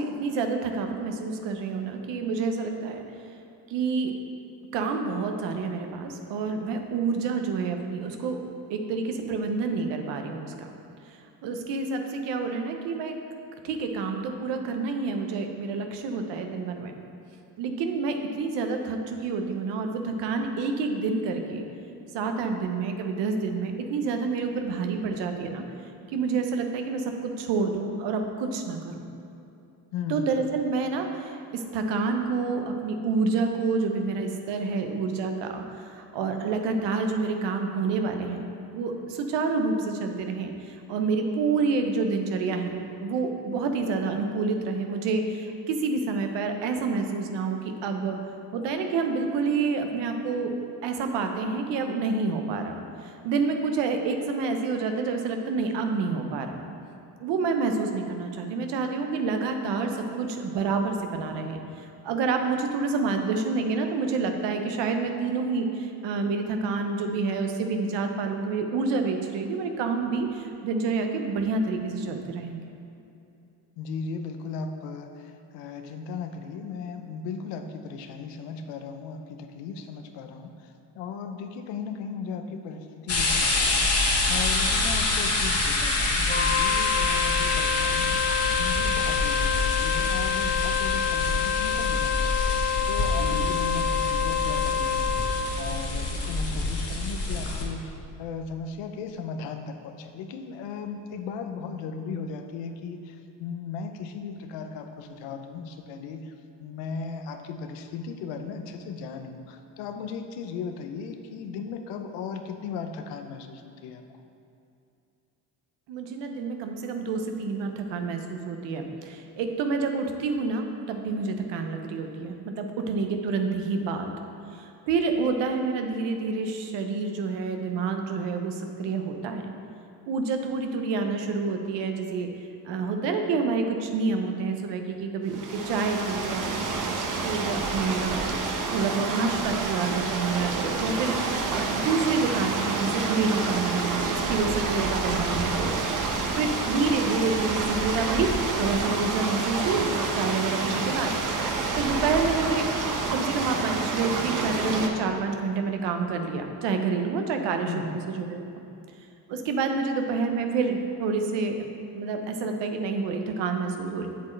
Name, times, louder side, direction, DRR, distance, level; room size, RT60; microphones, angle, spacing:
voice 1, 0.0-3.0 3.7-4.1 4.7-8.4 8.7-10.7 11.4-13.2 13.6-17.0 17.6-21.7 22.1-25.6 26.1-29.0 30.1-38.4 38.7-42.7 43.0-48.2 48.5-50.5 50.8-56.6 57.2-61.6 62.0-72.6 93.2-93.5 115.9-124.1 124.5-129.5 130.1-132.3 132.6-136.5 137.2-148.3 148.6-149.9 150.2-151.1 151.8-152.7 153.1-157.7 158.1-158.4 159.3-161.6 161.9-164.1, right 4 dB, 75° right, 5 dB, 0.9 m, -28 dB
voice 2, 29.9-30.3 73.8-92.6 92.9-106.3 106.6-114.0 157.6-158.0, left 5 dB, 90° left, 6 dB, 0.8 m, -36 dB
sound 1, 83.1-97.6, left 2 dB, 35° left, 1.6 m, -26 dB
Wind instrument woodwind instrument, 86.3-95.6, left 8 dB, 20° left, 1.0 m, -27 dB
sound 2, 135.3-154.9, right 3 dB, 45° right, 1.0 m, -28 dB
8.0 x 7.6 x 3.3 m, 2.7 s
supercardioid pair, 85°, 43 cm